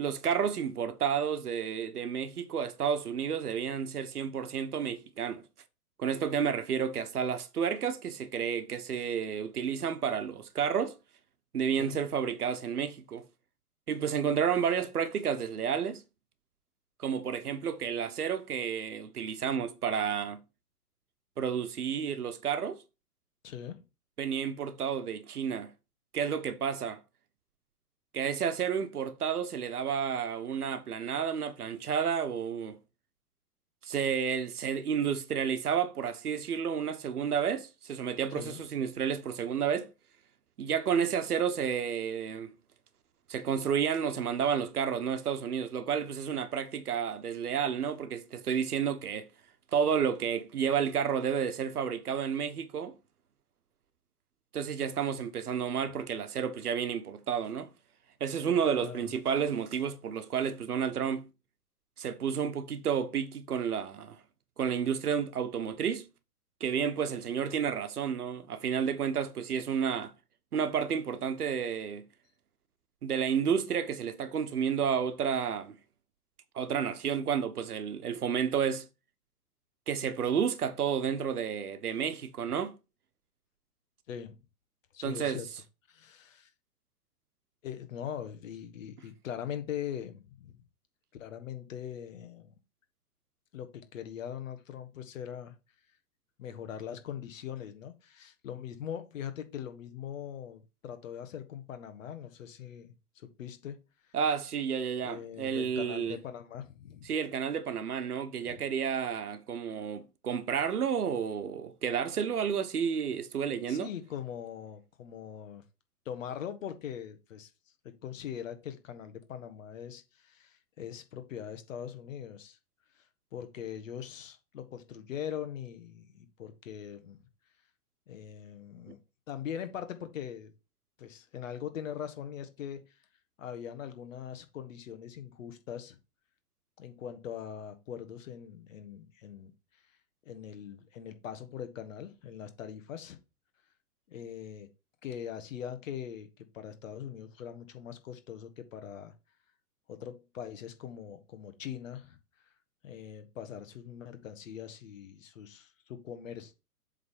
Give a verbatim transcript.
los carros importados de, de México a Estados Unidos debían ser cien por ciento mexicanos. Con esto que me refiero, que hasta las tuercas que se cree que se utilizan para los carros debían ser fabricadas en México. Y pues encontraron varias prácticas desleales, como por ejemplo que el acero que utilizamos para producir los carros Sí. venía importado de China. ¿Qué es lo que pasa? Que a ese acero importado se le daba una aplanada, una planchada o se, se industrializaba, por así decirlo, una segunda vez. Se sometía a Sí. procesos industriales por segunda vez. Y ya con ese acero se, se construían o se mandaban los carros, ¿no? A Estados Unidos. Lo cual pues es una práctica desleal, ¿no? Porque si te estoy diciendo que todo lo que lleva el carro debe de ser fabricado en México, entonces ya estamos empezando mal porque el acero pues ya viene importado, ¿no? Ese es uno de los Claro. principales motivos por los cuales pues Donald Trump se puso un poquito picky con la, con la industria aut- automotriz. Que bien, pues el señor tiene razón, ¿no? A final de cuentas, pues sí es una, una parte importante de, de la industria que se le está consumiendo a otra, a otra nación cuando pues el, el fomento es que se produzca todo dentro de, de México, ¿no? Sí, sí, es cierto. Entonces, Eh, no, y, y- y claramente, claramente lo que quería Donald Trump pues era mejorar las condiciones, ¿no? Lo mismo, fíjate que lo mismo trató de hacer con Panamá, no sé si supiste, ah, sí, ya, ya, ya. eh, el canal de El, Panamá. sí, el canal de Panamá, ¿no? Que ya quería como comprarlo o quedárselo, algo así estuve leyendo. Sí, como, como tomarlo porque pues él considera que el canal de Panamá es, es propiedad de Estados Unidos, porque ellos lo construyeron y, y porque eh, también en parte porque pues en algo tiene razón y es que habían algunas condiciones injustas en cuanto a acuerdos en, en, en, en el, en el paso por el canal, en las tarifas, eh, que hacía que, que para Estados Unidos fuera mucho más costoso que para otros países como, como China, eh, pasar sus mercancías y sus, su comercio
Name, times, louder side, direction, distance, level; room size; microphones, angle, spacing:
voice 1, 0.0-5.4 6.0-11.0 11.5-13.2 13.9-16.0 17.0-20.4 21.4-22.8 24.2-25.7 26.1-27.0 28.1-32.8 33.8-39.9 40.6-42.5 43.3-49.3 49.7-52.9 54.5-57.7 58.2-61.3 62.0-64.2 64.6-66.1 66.6-70.1 70.5-72.0 73.0-75.8 76.5-78.9 79.9-82.7 85.0-85.4 104.1-106.2 107.0-113.9, right 7 dB, 70° right, 1.2 m, -31 dB
voice 2, 23.4-23.8 38.4-38.6 58.8-59.1 84.1-84.4 84.9-85.5 85.9-86.5 87.6-90.6 91.2-92.5 93.5-95.6 96.4-103.8 105.0-107.1 108.4-108.6 113.7-115.6 116.0-117.5 117.8-122.6 123.3-127.2 128.1-130.5 131.0-132.9 133.4-136.0 136.8-139.5 140.2-143.2 144.1-144.7 145.0-146.3 146.5-149.1 149.9-152.2 152.8-156.5, left 9 dB, 55° left, 1.5 m, -41 dB
7.6 x 3.8 x 5.5 m
figure-of-eight pair, 120°, 46 cm